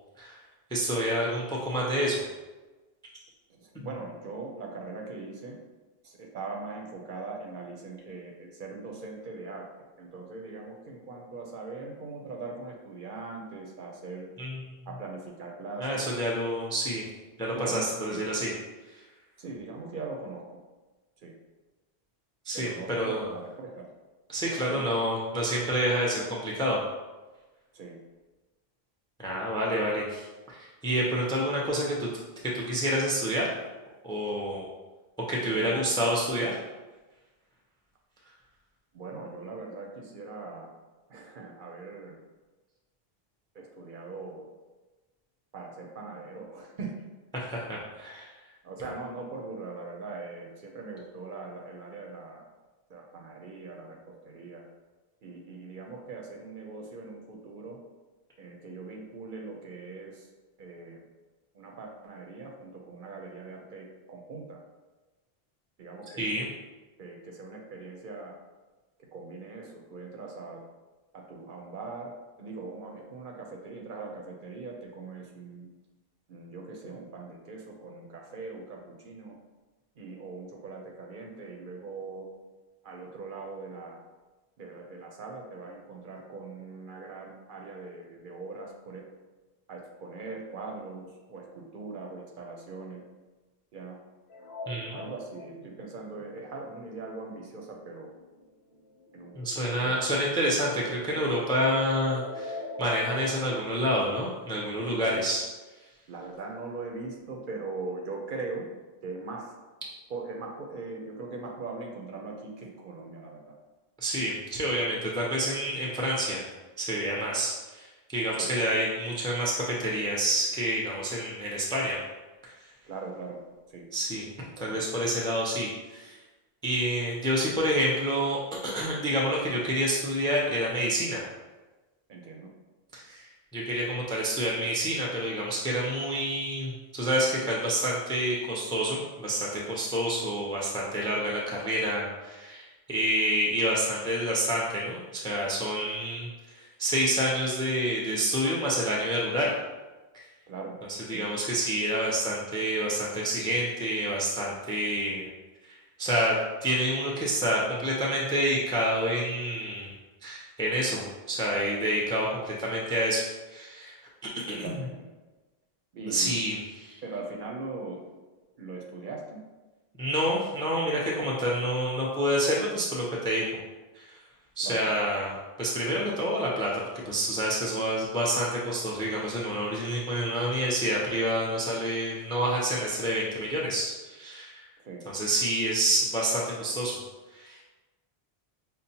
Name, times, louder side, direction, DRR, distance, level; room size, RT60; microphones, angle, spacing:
voice 1, 0.7-2.2 3.7-3.9 14.4-14.5 15.8-17.0 17.4-18.5 22.5-22.7 23.0-23.2 24.3-26.8 29.2-32.1 32.5-33.5 34.0-34.7 35.3-36.6 47.3-48.3 66.2-66.5 94.7-95.0 99.3-105.4 114.0-116.4 116.8-122.0 123.9-124.2 124.6-126.2 126.6-131.2 132.9-133.3 133.5-146.3 146.6-149.5 150.1-150.2 151.1-155.3 155.6-156.3 156.6-159.9 160.2-163.2 163.5-164.0 164.5-164.8 166.1-166.6 166.8-167.0 170.0-173.4 173.9-174.2 174.6-184.6 185.1-187.0 187.3-187.6, equal, 5° left, -3 dB, 0.3 m, -28 dB
voice 2, 3.5-5.6 6.0-9.7 10.0-14.3 14.9-16.1 17.5-17.8 18.1-18.3 19.4-20.6 21.2-21.3 22.5-23.9 24.5-24.8 27.7-28.0 35.4-35.9 38.9-40.7 41.1-42.2 43.5-44.5 45.5-47.0 48.6-52.4 52.9-54.6 55.2-57.8 58.4-60.3 60.6-61.0 61.5-64.6 65.8-66.4 67.0-68.4 69.1-70.6 71.1-72.1 72.4-75.7 76.3-79.3 80.0-82.3 82.8-84.0 84.6-89.0 89.7-93.0 93.7-94.0 94.9-98.1 99.1-99.4 99.8-100.3 106.1-108.7 109.0-109.6 110.1-113.6 118.3-118.5 122.8-123.4 123.7-123.9 124.4-124.8 132.1-132.5 150.5-150.8 151.1-151.3 164.5-165.1 165.9-166.4 167.0-168.1 168.6-169.4 170.3-170.6 174.6-174.9 184.8-185.0, right 3 dB, 60° right, 0 dB, 0.6 m, -41 dB
sound 1, 94.3-98.4 98.7-103.3, left 1 dB, 90° left, 0.9 m, -40 dB
5.3 x 2.1 x 2.7 m, 1.2 s
omnidirectional pair, 1.0 m